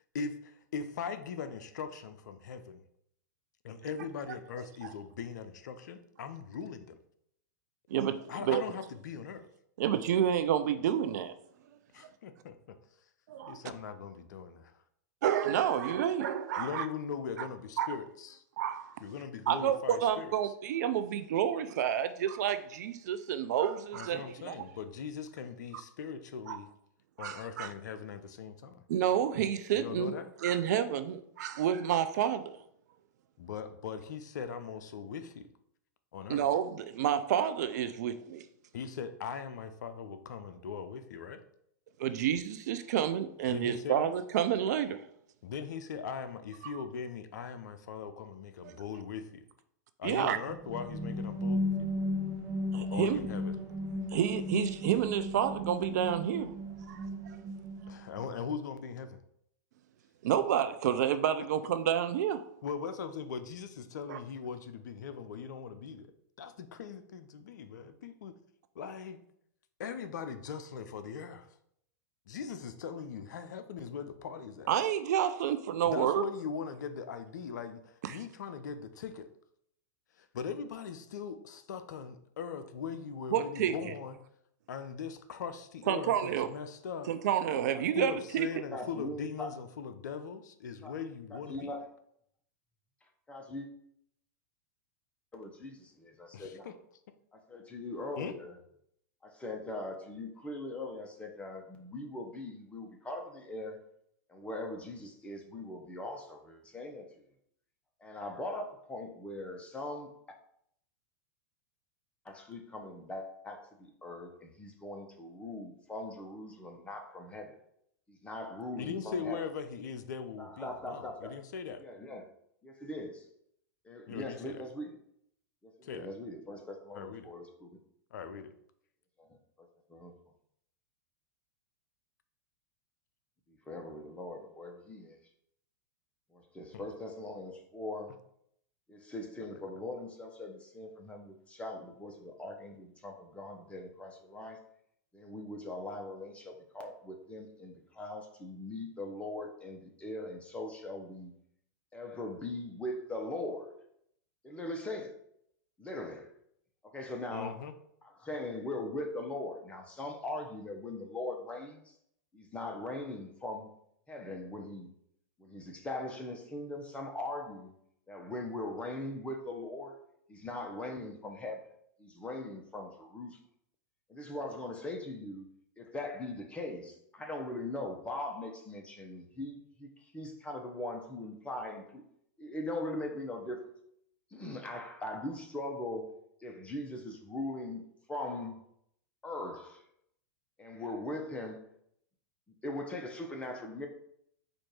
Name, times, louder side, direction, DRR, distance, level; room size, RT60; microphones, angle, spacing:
voice 1, 0.1-2.8 3.6-7.0 8.3-9.5 11.9-12.8 13.5-14.7 16.6-18.4 19.0-20.3 23.9-26.7 27.2-28.8 29.7-30.3 33.4-35.5 36.1-36.5 38.7-41.4 43.5-44.1 45.4-49.5 50.0-51.9 52.9-53.6 57.9-59.2 62.6-66.1 66.4-68.4 68.8-69.2 69.8-71.5 72.3-74.7 75.8-79.3 80.2-84.2 84.7-87.1 88.0-91.7 96.3-96.7 98.2-98.3 118.8-121.8 124.1-124.6 125.8-126.1 126.9-127.3 128.1-128.5 136.7-136.8 139.2-139.3 157.3-157.7, left 6 dB, 70° left, 10 dB, 0.5 m, -40 dB
voice 2, 7.9-8.6 9.8-11.3 13.3-13.6 15.2-16.9 17.4-17.5 17.8-17.9 18.6-18.9 19.5-24.6 26.5-26.6 27.2-27.7 28.9-30.1 30.4-32.6 36.3-38.4 42.0-45.0 46.6-46.7 50.0-50.4 52.7-53.2 54.1-56.5 56.9-57.1 60.2-62.4 64.1-64.2 74.7-76.2 78.0-78.2 83.3-83.9 85.9-86.5 87.1-88.6, right 10 dB, 65° right, 11 dB, 0.4 m, -29 dB
sound 1, 50.5-58.3, left 1 dB, 30° right, 0.8 m, -35 dB
voice 3, 88.5-89.5 90.8-90.9 91.3-91.8 93.3-93.7 95.3-96.7 97.3-98.6 99.2-103.8 104.3-107.1 108.0-110.1 112.2-117.6 118.1-119.4 120.4-121.3 121.8-122.3 122.6-123.2 123.8-125.0 125.6-127.8 129.2-129.3 129.6-130.1 133.7-135.2 136.3-138.1 138.9-144.6 145.1-151.3 151.9-153.7 154.4-155.1 155.8-156.3 156.8-157.6 158.2-161.8 162.3-163.7 164.1-164.9 165.4-167.7 168.1-170.0 170.3-171.7 172.0-173.4 174.1-175.5 175.8-182.0 182.4-183.7 184.3-186.1 186.4-187.8 188.1-188.6 189.2-189.8 190.6-191.6 192.6-193.9, left 2 dB, 10° left, 2 dB, 0.8 m, -40 dB
4.4 x 2.5 x 4.7 m, 0.71 s
hypercardioid pair, 100°, 10 cm